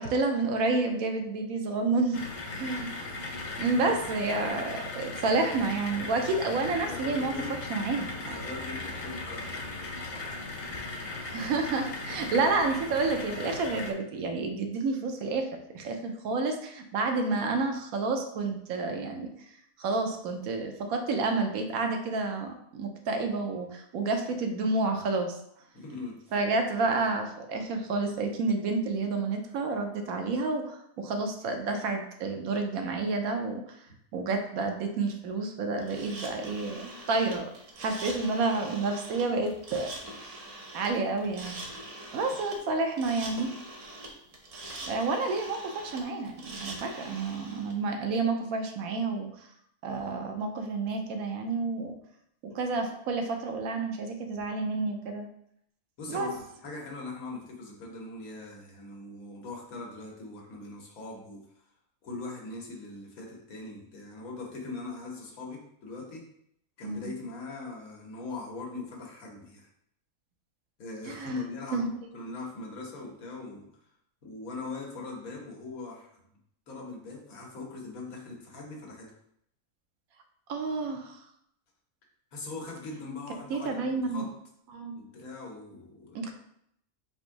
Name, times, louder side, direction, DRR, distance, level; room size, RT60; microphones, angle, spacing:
voice 1, 0.0-2.9 3.6-8.4 11.3-15.5 15.7-19.3 19.8-25.4 26.3-33.8 34.1-37.5 37.8-39.9 40.2-40.4 40.7-41.6 42.1-43.5 44.9-49.3 49.8-51.9 52.4-55.3 56.1-56.3 66.8-67.1 71.0-71.4 71.7-71.9 80.5-81.2 83.5-84.3 84.7-85.0 86.1-86.3, right 3 dB, 85° right, 4 dB, 1.1 m, -30 dB
Motor on Boiler., 2.1-13.9, left 3 dB, 65° left, 0.4 m, -38 dB
voice 2, 6.6-7.5 8.3-9.6 25.7-26.2 56.0-61.4 62.0-66.2 66.8-69.7 70.8-71.8 72.1-73.7 74.2-76.2 76.7-79.1 80.9-81.0 82.3-84.3 84.9-86.2, left 3 dB, 90° left, -1 dB, 1.5 m, -41 dB
sound 1, 35.8-47.7, right 2 dB, 60° right, 1.2 m, -43 dB
4.0 x 2.6 x 4.6 m, 0.73 s
omnidirectional pair, 1.5 m